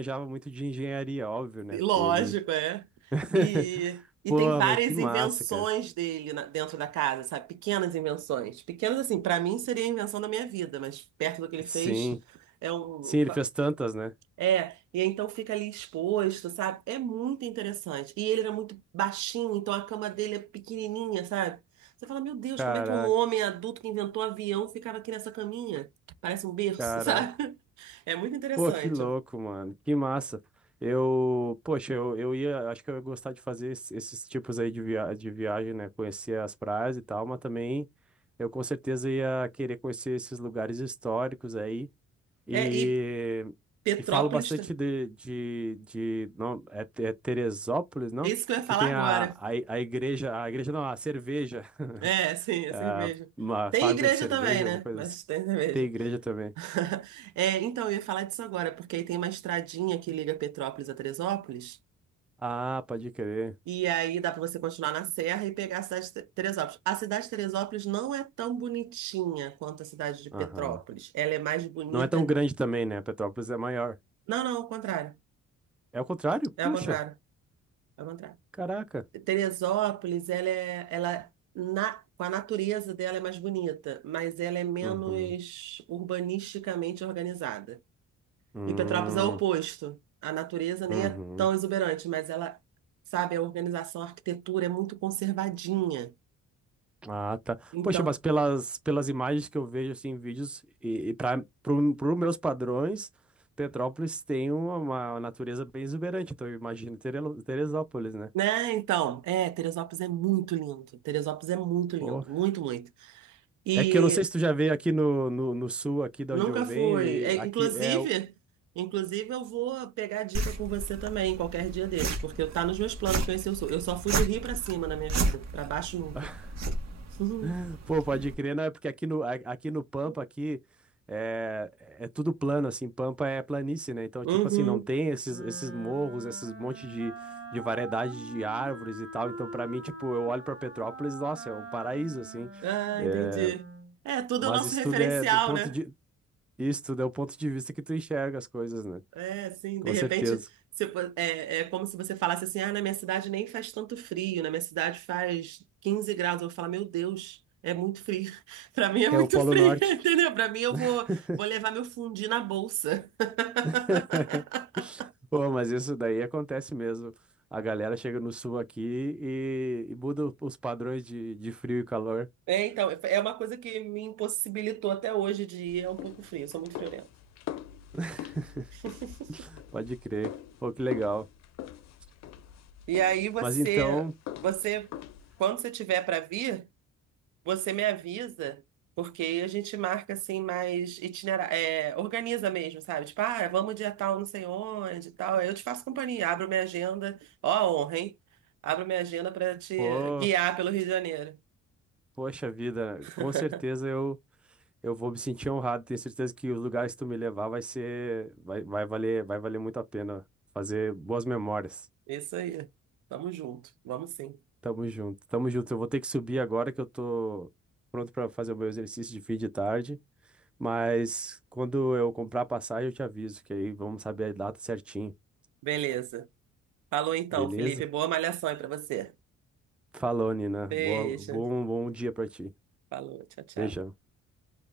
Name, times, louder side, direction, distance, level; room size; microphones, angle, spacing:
voice 1, 0.0-2.3 3.1-3.9 4.3-5.6 11.7-12.2 13.1-14.1 22.6-23.1 26.8-27.2 28.6-30.4 30.8-37.9 38.4-41.9 42.5-43.5 44.1-48.3 48.8-52.1 52.7-53.1 53.4-55.0 55.7-56.5 62.4-63.5 70.3-70.8 71.9-74.0 75.9-77.0 78.6-79.0 84.8-85.3 88.5-89.4 90.9-91.5 97.0-103.1 103.6-108.3 112.0-112.2 113.8-118.1 126.1-126.5 127.4-130.6 131.1-134.3 134.6-137.1 137.5-142.7 143.0-143.5 144.4-145.8 146.6-149.0 149.8-150.4 159.1-159.8 160.7-161.4 163.6-164.4 164.8-165.0 165.3-167.1 167.5-172.3 177.9-178.7 179.3-180.3 180.6-181.3 183.4-184.1 199.8-200.3 202.2-204.2 204.8-210.2 210.6-211.9 214.6-217.5 217.9-220.0 220.6-225.1 227.3-227.8 229.9-232.5 233.6-233.9, right 2 dB, 5° right, 0.3 m, -31 dB
voice 2, 1.7-2.9 3.3-12.1 12.6-13.4 14.4-21.6 22.0-25.9 26.2-29.1 42.5-42.9 43.9-44.7 48.2-49.3 52.0-53.3 53.7-55.9 56.6-61.8 63.7-72.3 74.3-75.1 76.6-77.1 78.0-78.3 79.1-81.3 81.6-87.8 88.7-92.6 93.1-96.1 97.7-98.1 108.3-113.3 113.7-114.2 116.3-118.3 118.8-126.3 127.2-127.6 130.1-130.2 134.2-134.9 142.6-143.6 144.0-145.7 149.2-150.4 150.8-155.6 155.8-157.4 157.6-161.1 161.4-165.1 172.5-177.1 178.8-179.3 182.9-184.0 184.4-184.9 185.4-186.7 187.5-188.6 189.0-198.1 198.6-201.4 203.0-203.6 212.1-212.7 213.1-214.4 225.6-226.3 226.9-229.1 230.7-231.4 232.9-233.3 233.6-233.7, right 13 dB, 80° right, 0.5 m, -30 dB
sound 1, 120.3-128.3, right 2 dB, 60° right, 0.9 m, -33 dB
Wind instrument woodwind instrument, 135.3-143.9, right 2 dB, 40° right, 1.9 m, -43 dB
sound 2, 175.7-185.4, left 11 dB, 65° left, 0.5 m, -43 dB
5.0 x 2.1 x 2.3 m
cardioid pair, 90°, 30 cm